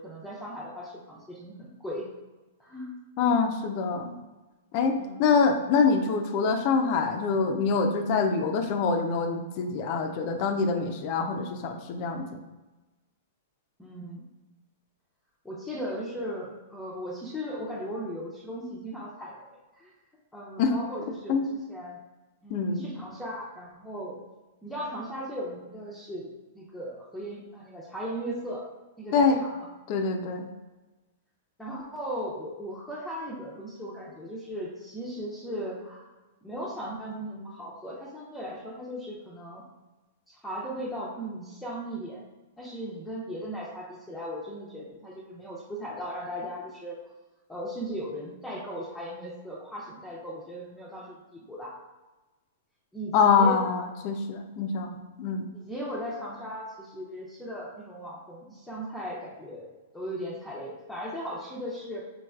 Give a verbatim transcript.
可能在上海的话吃螃蟹真的很贵。啊，是的。哎，那那你就除了上海，就你有就在旅游的时候，有没有你自己啊觉得当地的美食啊，或者是小吃这样子？嗯，我记得就是呃，我其实我感觉我旅游吃东西经常踩雷。呃，包括就是之前嗯去嗯长沙，然后你知道长沙最有名的是那个和颜呃那个茶颜悦色那个奶对茶嘛。对对对，然后我我喝它那个东西，我感觉就是其实是没有想象中的那么好喝。它相对来说，它就是可能茶的味道更香一点，但是你跟别的奶茶比起来，我真的觉得它就是没有出彩到让大家就是呃，甚至有人代购茶颜悦色，跨省代购，我觉得没有到这种地步吧。以及啊，确实，你说，嗯。以及我在长沙其实吃的那种网红香菜，感觉都有点踩雷，反而最好吃的是。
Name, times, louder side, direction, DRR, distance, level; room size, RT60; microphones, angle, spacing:
voice 1, 0.0-2.1 2.6-2.9 5.0-5.3 13.8-14.2 15.4-19.9 20.3-22.0 22.4-24.2 24.6-28.6 29.0-29.7 31.6-36.1 36.4-39.6 40.3-42.2 42.6-47.0 47.5-51.7 52.9-53.6 54.8-55.1 55.6-59.7 59.9-62.0, equal, 5° left, -6 dB, 0.7 m, -37 dB
voice 2, 3.2-4.1 4.7-12.4 20.6-20.7 21.3-21.6 22.5-22.9 29.1-29.4 29.9-30.5 53.1-54.9 55.2-55.4, left 5 dB, 50° left, 6 dB, 0.4 m, -25 dB
5.1 x 3.1 x 2.3 m, 1.1 s
hypercardioid pair, 105°, 0 cm